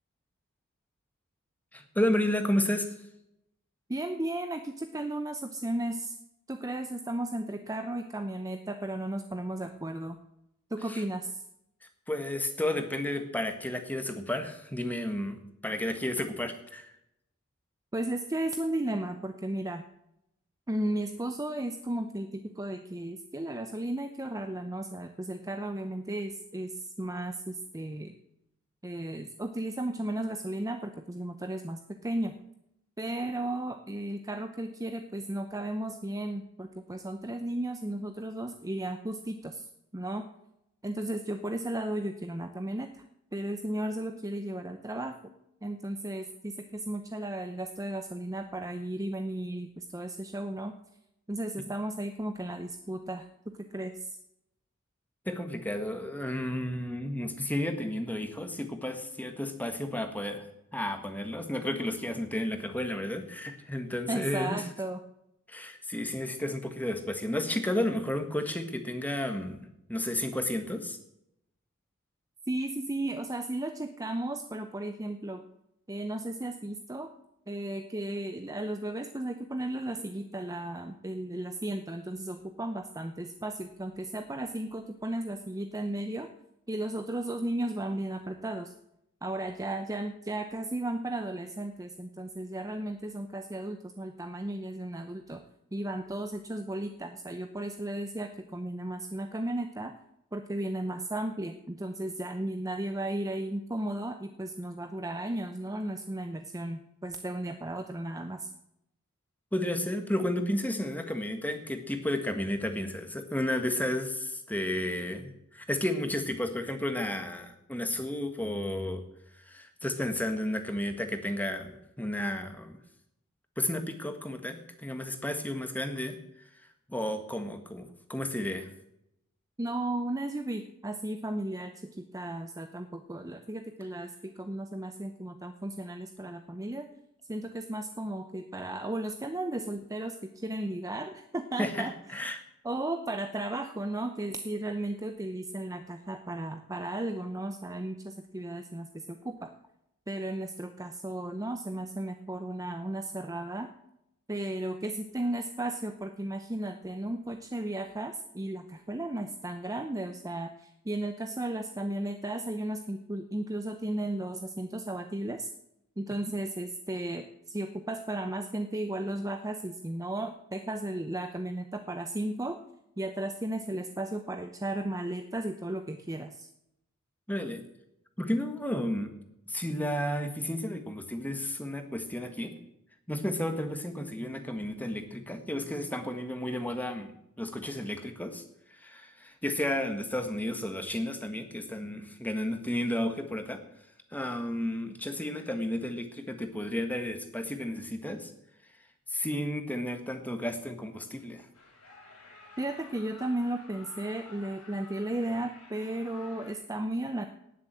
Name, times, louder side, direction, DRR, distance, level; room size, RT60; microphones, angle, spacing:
voice 1, 1.7-2.9 10.9-11.0 12.1-16.9 55.2-60.5 60.7-64.6 65.5-71.0 109.5-119.0 119.5-122.8 123.6-126.2 126.9-128.7 141.6-142.4 177.3-177.6 178.2-179.1 179.5-182.5 183.1-188.4 188.8-193.6 194.1-198.3 199.1-201.5, left 1 dB, 10° left, 6 dB, 1.6 m, -32 dB
voice 2, 3.9-6.2 6.5-10.2 10.7-11.4 17.9-19.8 20.7-28.2 28.8-32.3 33.0-39.7 39.9-40.3 40.8-43.0 43.3-45.1 45.6-50.7 51.3-53.3 53.7-54.2 64.1-65.0 72.5-75.4 75.9-77.1 77.5-86.3 86.7-88.7 89.2-95.4 95.7-99.9 100.3-108.5 129.6-136.9 137.3-142.2 142.6-149.5 150.1-153.7 154.3-165.5 166.0-172.6 173.0-176.5 202.6-207.3, right 1 dB, 15° right, 7 dB, 0.7 m, -35 dB
sound 1, 201.5-206.5, left 3 dB, 85° left, 6.5 m, -52 dB
18.0 x 7.5 x 7.6 m, 0.81 s
head